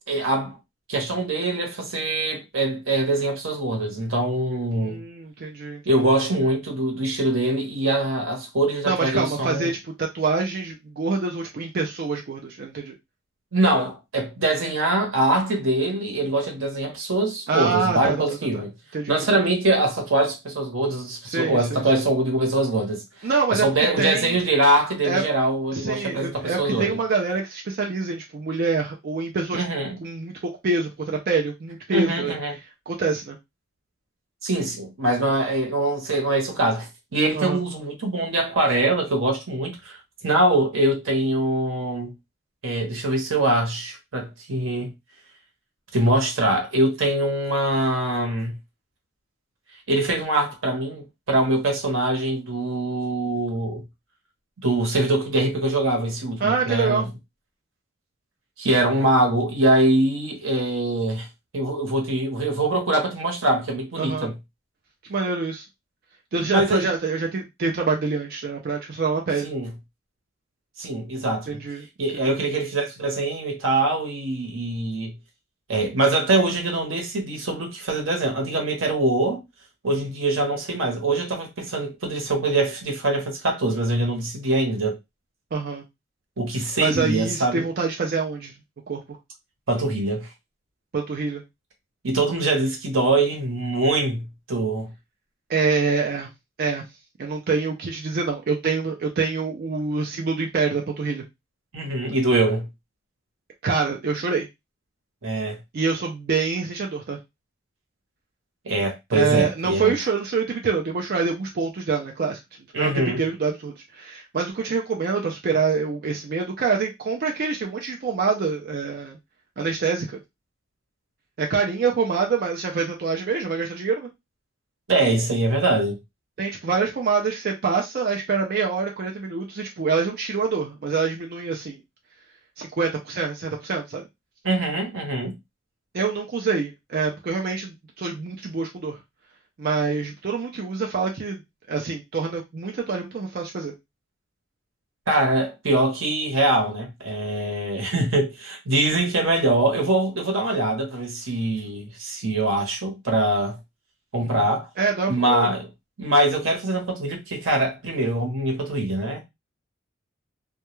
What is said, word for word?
é, a questão dele é fazer é, é desenhar pessoas gordas. Então, Hum, entendi. eu gosto muito do, do estilo dele e a- as cores de Não, mas tatuagem dele calma, fazer, são. tipo, tatuagens gordas ou, tipo, em pessoas gordas. Eu não entendi. Não, é desenhar a arte dele, ele gosta de desenhar pessoas gordas, Ah, tá, tá, tá, tá, tá. bodybuilding. Entendi, Não entendi. necessariamente as tatuagens de pessoas gordas, as, Sim, pessoas, as sim, tatuagens sim. são de pessoas gordas. Não, mas Mas é são porque de- os desenhos tem. dele, a arte dele em É, geral, ele sim, gosta de apresentar é pessoas porque tem gordas. uma galera que se especializa em, tipo, mulher ou em pessoas Uhum, com muito pouco peso por conta da pele, ou com muito peso. uhum, é, uhum. Acontece, né? Sim, sim, mas não é, não, sei- não é esse o caso. E ele tem um Aham. uso muito bom de aquarela, que eu gosto muito. Afinal, eu tenho. É, deixa eu ver se eu acho pra te, te mostrar. Eu tenho uma. Ele fez uma arte pra mim, para o meu personagem do. Do servidor de R P que eu jogava, esse último, Ah, que né? legal. Que era um mago. E aí. é, eu, vou eu vou te, eu vou procurar pra te mostrar, porque é muito Aham. bonita. Que maneiro isso. Eu já, Mas então, já, aí. eu já te- teve o trabalho dele antes, né? Na prática, só uma pele. Sim. Sim, exato. Entendi, E aí eu entendi. queria que ele fizesse o desenho e tal, e, e- é, mas até hoje eu ainda não decidi sobre o que fazer desenho. Antigamente era o O, hoje em dia eu já não sei mais. Hoje eu tava pensando que poderia ser um P D F de Final Fantasy quatorze, mas eu ainda não decidi ainda Aham. o que Mas seria, aí você tem sabe? vontade de fazer aonde? No corpo? Panturrilha. Panturrilha. E todo mundo já disse que dói muito. É. É. Eu não tenho o que te dizer, não. Eu tenho, eu tenho o símbolo do Império da panturrilha. Uhum, e doeu. Cara, eu chorei. É, E eu sou bem sentidor, tá? é, pois É, é. não foi Eu... chorando, não chorei o tempo inteiro. Eu dei uma chorada em alguns pontos dela, né? Clássico. Não é o tempo Uhum, inteiro que dói absurdos. Mas o que eu te recomendo pra superar o- esse medo, cara, tem, compra aqueles, tem um monte de pomada é, anestésica. É carinha a pomada, mas já faz tatuagem mesmo, já vai gastar dinheiro, né? é, isso aí é verdade. Tem, tipo, várias pomadas que você passa, aí espera meia hora, quarenta minutos, e, tipo, elas não tiram a dor, mas elas diminuem, assim, cinquenta por cento, sessenta por cento, sabe? Uhum, uhum. Eu nunca usei, é, porque eu realmente sou muito de boas com dor. Mas todo mundo que usa fala que, assim, torna muita tatuagem muito fácil de fazer. Cara, pior que real, né? É, dizem que é melhor. Eu vou, eu vou dar uma olhada pra ver se, se eu acho pra comprar. É, dá uma procurada. Mas, mas eu quero fazer na panturrilha porque, cara, primeiro, eu amo minha panturrilha, né?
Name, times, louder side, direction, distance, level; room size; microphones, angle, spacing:
voice 1, 0.1-0.6 0.9-5.0 5.8-9.7 13.5-18.7 19.1-27.0 29.5-30.0 31.9-32.5 34.4-40.0 40.2-42.1 42.6-44.9 45.9-48.5 49.9-53.8 54.6-57.0 58.6-61.3 61.5-64.3 66.4-66.9 69.4-69.7 70.8-71.6 72.0-75.1 75.7-79.4 79.8-85.0 86.4-87.7 89.7-90.3 92.0-94.9 101.7-102.7 105.2-105.6 108.6-109.9 112.7-113.2 124.9-126.0 134.4-135.3 145.1-153.6 154.1-154.6 155.1-155.7 156.0-159.3, right 2 dB, 80° right, 0.9 m, -23 dB
voice 2, 4.7-5.8 8.9-12.9 17.5-18.2 18.5-18.6 18.9-19.3 21.3-22.0 23.2-23.7 24.0-24.4 25.0-25.2 25.7-29.7 30.0-32.3 32.9-33.4 37.3-37.6 56.4-57.1 64.0-64.3 65.1-65.7 66.3-69.5 71.5-71.9 72.1-72.4 85.5-85.9 86.5-88.6 88.9-89.2 90.9-91.4 95.5-96.3 96.6-96.8 97.2-101.2 103.6-104.5 105.7-107.2 109.1-112.4 112.8-119.2 119.6-120.2 121.4-124.1 126.4-131.8 132.6-134.0 135.9-139.0 139.6-141.4 141.7-143.7 154.2-154.5 154.8-155.5, right 4 dB, 50° right, 0.4 m, -25 dB
2.2 x 2.2 x 2.9 m
head